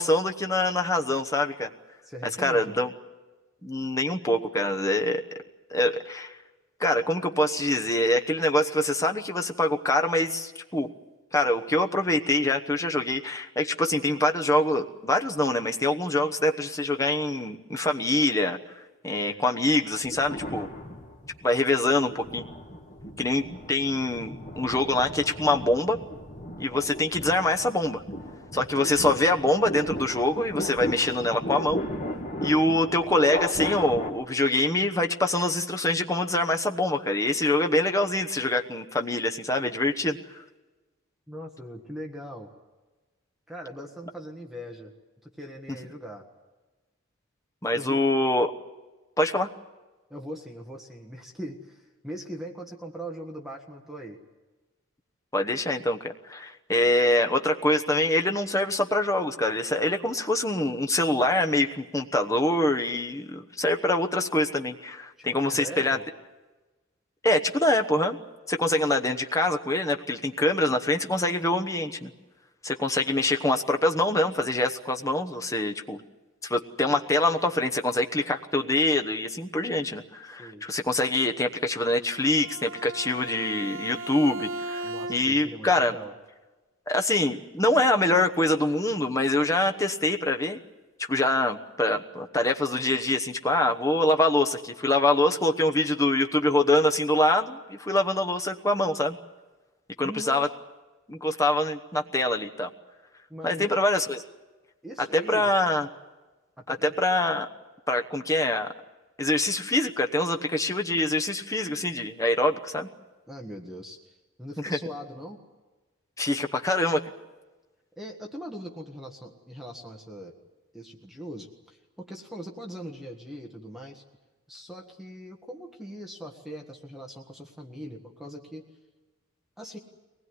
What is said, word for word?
do que na, na razão, sabe, cara? Se Mas, cara, arrepende. não, nem um pouco, cara. É, é- cara, como que eu posso te dizer? É aquele negócio que você sabe que você pagou caro, mas, tipo, cara, o que eu aproveitei já, que eu já joguei, é que, tipo assim, tem vários jogos, vários não, né? Mas tem alguns jogos que dá pra você jogar em, em família, é, com amigos, assim, sabe? Tipo, tipo, vai revezando um pouquinho. Que nem tem um jogo lá que é tipo uma bomba e você tem que desarmar essa bomba. Só que você só vê a bomba dentro do jogo e você vai mexendo nela com a mão. E o teu colega, sem o, o videogame, vai te passando as instruções de como desarmar essa bomba, cara. E esse jogo é bem legalzinho de se jogar com família, assim, sabe? É divertido. Nossa, meu, que legal. Cara, agora você tá me fazendo inveja. Eu tô querendo ir aí jogar. Eu Mas vou, o. Pode falar. eu vou sim, eu vou sim. Mês que, mês que vem, quando você comprar o jogo do Batman, eu tô aí. Pode deixar então, cara. É, outra coisa também, ele não serve só pra jogos, cara. Ele, se- ele é como se fosse um, um celular, meio que um computador, e serve pra outras coisas também. Tem Tipo como você da espelhar. Apple? É, tipo da Apple, hã? Você consegue andar dentro de casa com ele, né? Porque ele tem câmeras na frente, você consegue ver o ambiente, né? Você consegue mexer com as próprias mãos mesmo, fazer gestos com as mãos. Você, tipo, se você tem uma tela na tua frente, você consegue clicar com o teu dedo e assim por diante, né? Sei. Tipo, você consegue, tem aplicativo da Netflix, tem aplicativo de YouTube. Nossa, isso aí seria E, muito cara, legal. assim, não é a melhor coisa do mundo, mas eu já testei pra ver. Tipo, já pra tarefas do dia a dia, assim, tipo, ah, vou lavar a louça aqui. Fui lavar a louça, coloquei um vídeo do YouTube rodando assim do lado e fui lavando a louça com a mão, sabe? E quando precisava, Nossa, encostava na tela ali e tal. Mas mas tem pra várias coisas. isso Até aí, pra. até Até pra quê? pra. pra como que é? Exercício físico, cara. Tem uns aplicativos de exercício físico, assim, de aeróbico, sabe? Ai, meu Deus. Não fica suado, não? Fica pra caramba. É, eu tenho uma dúvida quanto em relação, em relação a essa, esse tipo de uso, porque você falou, você pode usar no dia a dia e tudo mais, só que como que isso afeta a sua relação com a sua família? Por causa que, assim,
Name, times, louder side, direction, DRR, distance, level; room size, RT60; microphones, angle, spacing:
voice 1, 0.0-1.7 2.4-2.9 3.6-5.2 5.7-6.4 6.8-10.9 11.3-18.6 19.0-20.7 21.4-22.4 23.2-26.0 26.6-28.0 28.5-31.8 32.4-40.4 47.6-48.5 49.2-49.5 55.3-66.0 67.2-68.2 68.5-72.1 72.6-76.0 76.4-86.0 86.9-90.6 91.0-99.2 100.0-100.5 101.1-102.7 103.4-104.2 105.1-105.9 106.7-107.5 107.9-108.7 109.2-112.9 114.6-114.8 116.2-117.0, left 1 dB, 15° left, 4 dB, 1.0 m, -25 dB
voice 2, 2.0-2.8 19.1-19.4 41.3-42.5 43.5-44.9 45.2-46.3 47.7-48.0 50.1-54.2 65.2-66.1 80.4-80.6 84.8-86.1 100.0-100.4 103.3-103.8 104.8-105.5 106.6-106.9 113.3-115.4 118.0-120.3 120.7-124.0 124.5-128.7 129.6-129.8, equal, ahead, 0 dB, 1.6 m, -40 dB
sound 1, 20.0-21.5 22.0-34.1, equal, 35° left, 2.4 m, -36 dB
Bowed string instrument, 82.1-85.5, right 1 dB, 65° right, 1.1 m, -36 dB
23.0 x 19.5 x 9.6 m, 1.2 s
head